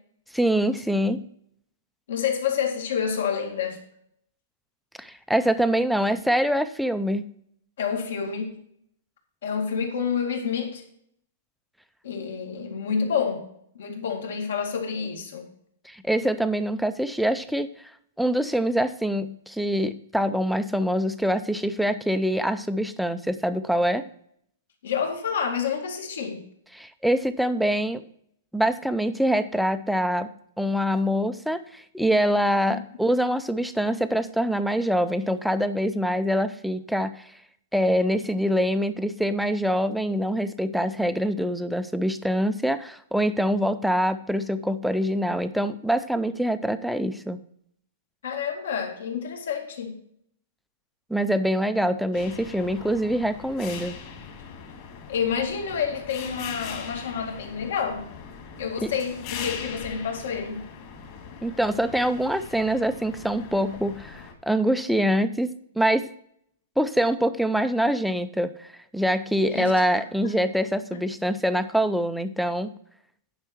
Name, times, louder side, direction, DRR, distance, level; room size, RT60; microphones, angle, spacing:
voice 1, 0.3-1.3 5.0-7.3 15.8-17.7 18.2-24.0 26.7-28.0 28.5-37.3 37.7-47.4 51.1-53.9 58.8-58.9 61.4-66.1 66.8-72.7, equal, ahead, 10 dB, 0.4 m, -24 dB
voice 2, 2.1-3.8 7.8-8.6 9.4-10.8 12.0-13.5 13.7-15.5 24.8-26.4 32.7-32.8 48.2-50.0 55.1-58.1 58.6-60.7 69.5-69.7, left 7 dB, 70° left, 3 dB, 2.2 m, -28 dB
sound 1, 52.1-64.3, left 6 dB, 35° left, 1.8 m, -41 dB
10.5 x 5.5 x 4.5 m, 0.68 s
hypercardioid pair, 165°, 0 cm